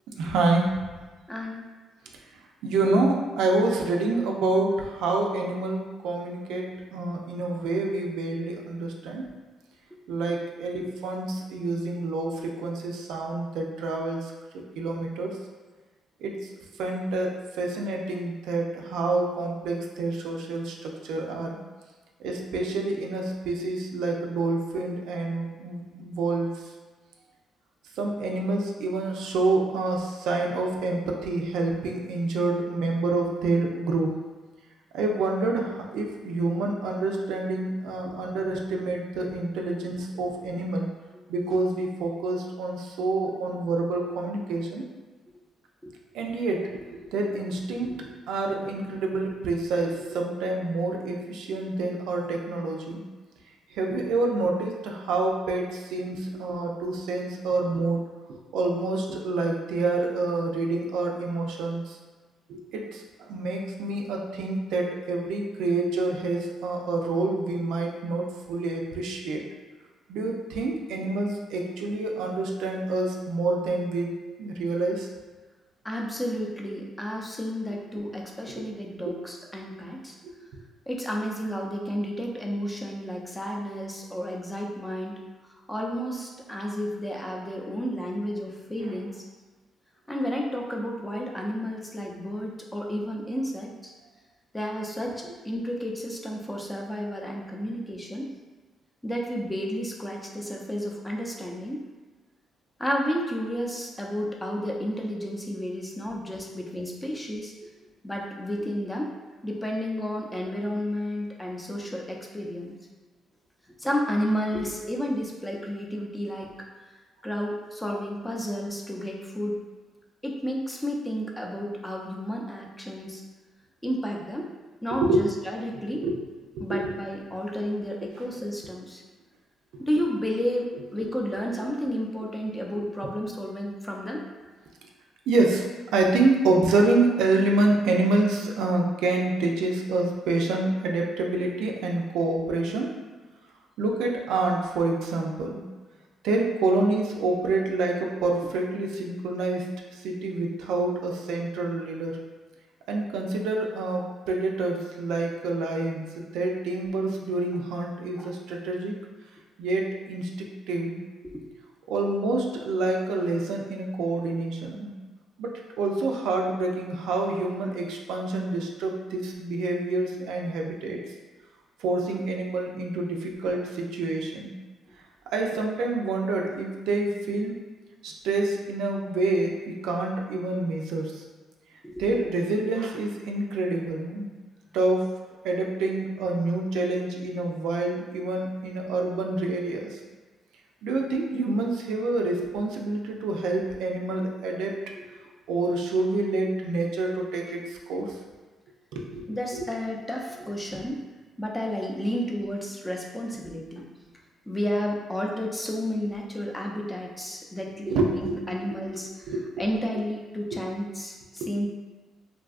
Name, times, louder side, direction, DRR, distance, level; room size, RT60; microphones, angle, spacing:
voice 1, 0.2-0.8 2.6-9.3 10.1-15.4 16.2-16.5 16.8-21.6 22.2-26.6 28.0-34.2 34.9-40.9 41.3-44.8 46.1-53.0 53.7-58.0 58.3-62.0 62.5-69.4 70.1-74.1 74.4-75.1 80.2-80.3 125.0-125.2 126.0-126.2 126.6-126.9 131.6-131.7 135.3-142.9 143.8-145.6 146.2-152.1 152.9-159.0 159.6-161.0 161.9-164.9 165.4-165.5 165.8-171.0 171.8-174.5 175.3-177.6 178.0-181.2 182.0-184.3 184.7-185.1 185.4-190.0 190.8-194.8 195.5-198.2 198.9-199.7 207.9-209.0 209.3-209.4 211.4-211.5, right 2 dB, 90° right, 1 dB, 0.3 m, -27 dB
voice 2, 1.3-1.6 8.4-8.5 10.7-10.9 45.8-45.9 75.8-80.2 80.9-85.2 85.7-89.2 90.1-93.9 94.5-98.3 99.0-101.8 102.8-107.5 108.0-109.2 109.4-112.7 113.8-116.7 117.2-119.6 120.2-123.2 123.8-124.5 124.8-126.1 126.6-129.0 129.8-134.3 158.2-158.3 161.2-161.5 181.8-182.0 195.0-195.1 198.0-198.1 199.3-201.0 201.4-203.9 204.5-211.7, equal, 10° left, -1 dB, 0.4 m, -31 dB
2.6 x 2.3 x 2.4 m, 1.3 s
cardioid pair, 90°, 0 cm